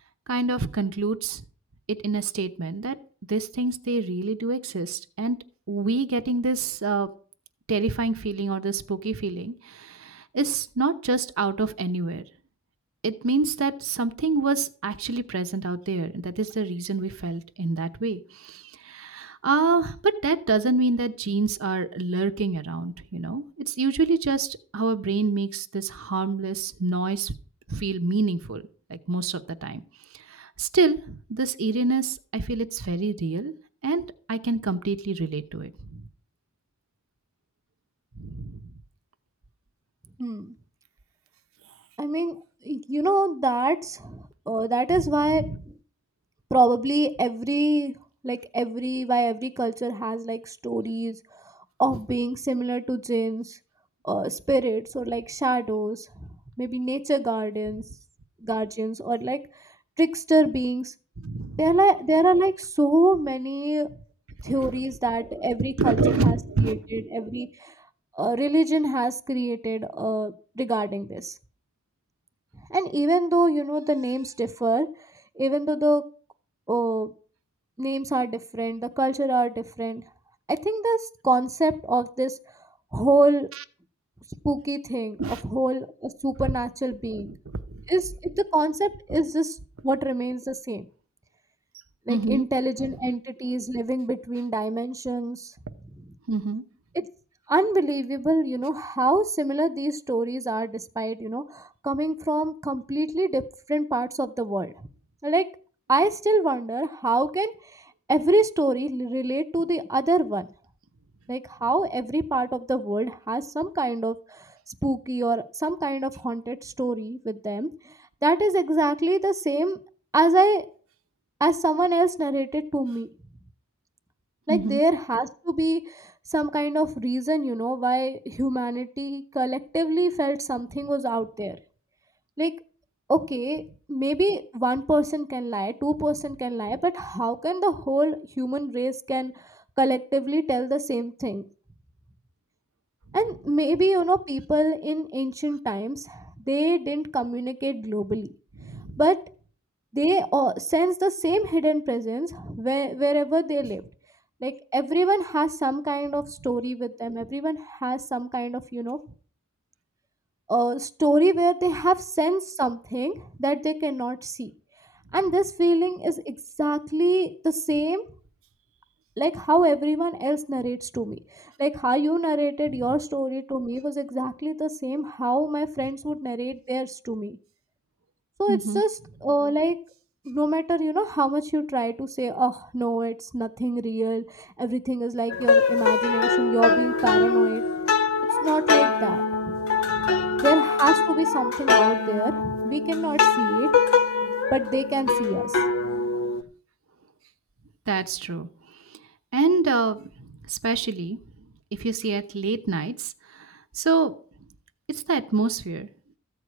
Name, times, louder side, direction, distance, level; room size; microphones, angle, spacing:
voice 1, 0.3-1.4 1.9-3.0 3.3-5.4 5.7-7.1 7.7-12.2 13.0-20.0 20.2-27.3 27.7-28.6 28.9-29.8 30.3-33.5 33.8-34.0 34.3-35.7 38.2-38.6 45.0-45.1 45.4-45.6 61.2-61.6 64.4-64.5 65.8-66.8 85.2-85.4 87.7-87.8 92.1-92.4 96.3-96.6 124.5-124.8 148.7-149.0 178.5-178.8 189.9-190.2 197.9-198.5 199.3-201.2 201.7-203.1 203.7-204.1 204.9-205.9, right 4 dB, 75° right, 0.8 m, -26 dB
voice 2, 40.2-40.6 42.0-42.4 42.6-45.7 46.5-47.9 48.2-51.2 51.8-53.6 54.0-56.3 56.6-57.8 58.4-59.4 60.0-60.9 61.6-63.9 64.4-67.7 68.2-71.3 72.7-74.9 75.4-76.0 76.7-77.1 77.8-80.0 80.5-81.0 81.2-82.3 82.9-83.5 84.4-87.3 87.9-89.6 89.8-90.9 92.1-95.5 95.9-96.1 96.9-97.1 97.5-103.4 103.7-104.9 105.2-105.5 105.9-107.5 108.1-110.5 111.3-114.4 114.8-117.9 118.2-119.8 120.1-120.7 121.4-123.1 124.5-131.6 132.4-132.5 133.1-133.6 133.9-139.3 139.8-141.4 143.1-148.3 149.0-149.2 149.9-153.8 154.4-159.0 160.5-163.1 163.4-164.5 165.1-168.0 169.2-177.4 178.4-178.9 179.2-179.8 180.2-187.6 188.4-189.2 190.4-193.7 194.2-195.6, right 2 dB, 15° right, 0.7 m, -25 dB
sound 1, 185.3-196.4, left 5 dB, 80° left, 0.7 m, -22 dB
14.0 x 4.8 x 8.4 m
head